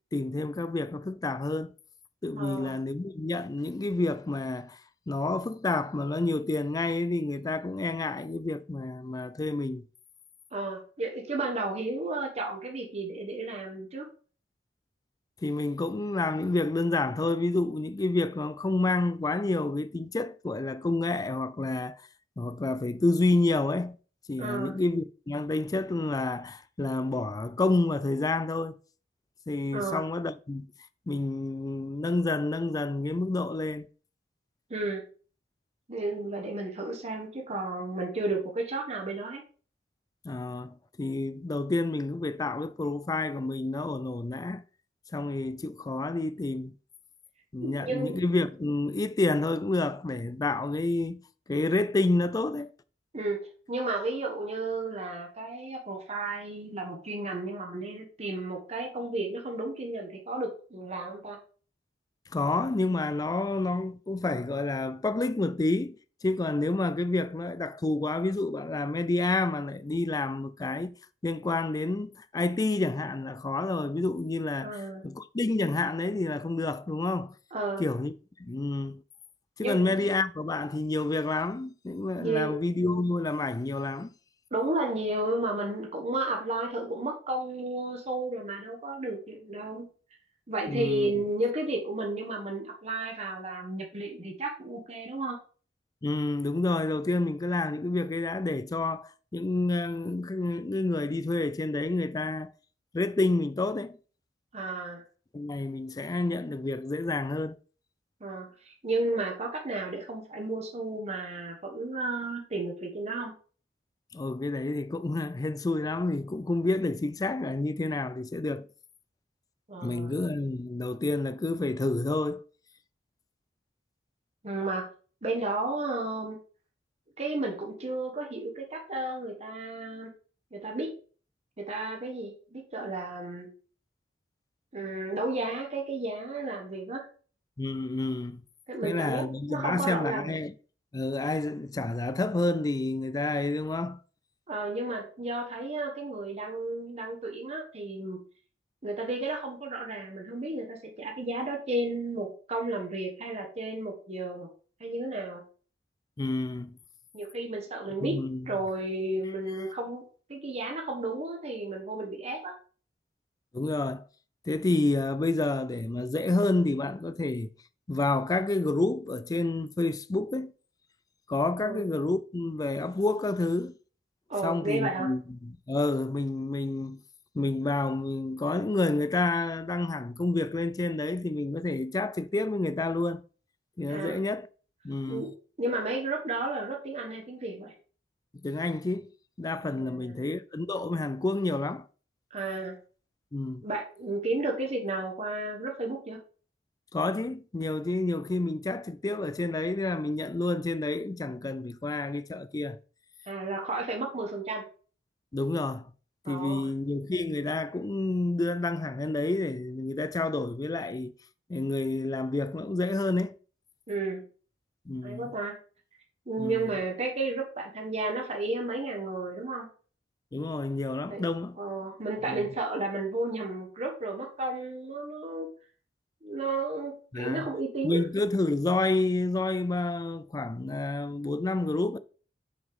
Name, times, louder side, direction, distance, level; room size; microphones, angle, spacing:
voice 1, 0.1-1.7 2.2-4.8 5.1-9.8 15.4-22.0 22.4-24.0 24.3-28.8 29.5-30.7 31.1-33.9 40.2-44.6 45.1-46.7 47.5-51.2 51.5-52.7 62.3-71.0 71.2-77.3 77.8-78.1 78.4-79.0 79.6-84.1 90.7-91.1 96.0-102.5 102.9-104.0 105.3-107.6 114.1-118.7 119.8-122.4 137.6-138.4 138.8-140.5 140.9-144.0 156.2-156.8 158.0-158.5 163.5-164.0 164.5-167.5 167.9-170.5 171.3-173.7 174.4-177.0 177.3-183.2 183.8-184.5 184.8-185.3 188.4-189.1 189.4-191.9 193.3-193.6 196.9-202.8 205.3-205.9 206.3-211.1 211.5-213.3 214.9-215.3 216.4-216.7 220.3-221.6 222.2-222.4 227.1-227.5 227.8-232.0, left 2 dB, 20° left, 0.3 m, -29 dB
voice 2, 2.4-2.8 10.5-14.1 24.4-24.7 29.7-30.0 34.7-35.0 35.9-39.4 47.8-48.2 53.1-61.4 74.6-75.1 77.5-77.8 79.6-80.1 82.2-82.5 84.5-89.9 90.5-95.4 104.5-105.0 108.2-113.3 119.7-120.1 124.4-124.9 125.2-126.4 127.2-130.1 130.5-130.9 131.6-133.5 134.7-137.1 138.7-140.4 144.5-148.2 148.8-154.5 154.8-155.4 157.1-158.2 158.4-160.0 160.3-162.5 171.6-171.8 174.3-175.1 183.9-184.2 185.1-185.3 185.6-187.7 189.7-190.2 192.3-192.8 193.6-196.2 203.3-204.6 206.2-206.7 213.9-214.2 215.0-215.6 216.3-219.7 221.1-221.2 221.6-225.5 226.2-228.1, right 2 dB, 40° right, 1.3 m, -33 dB
6.3 x 5.1 x 3.6 m
head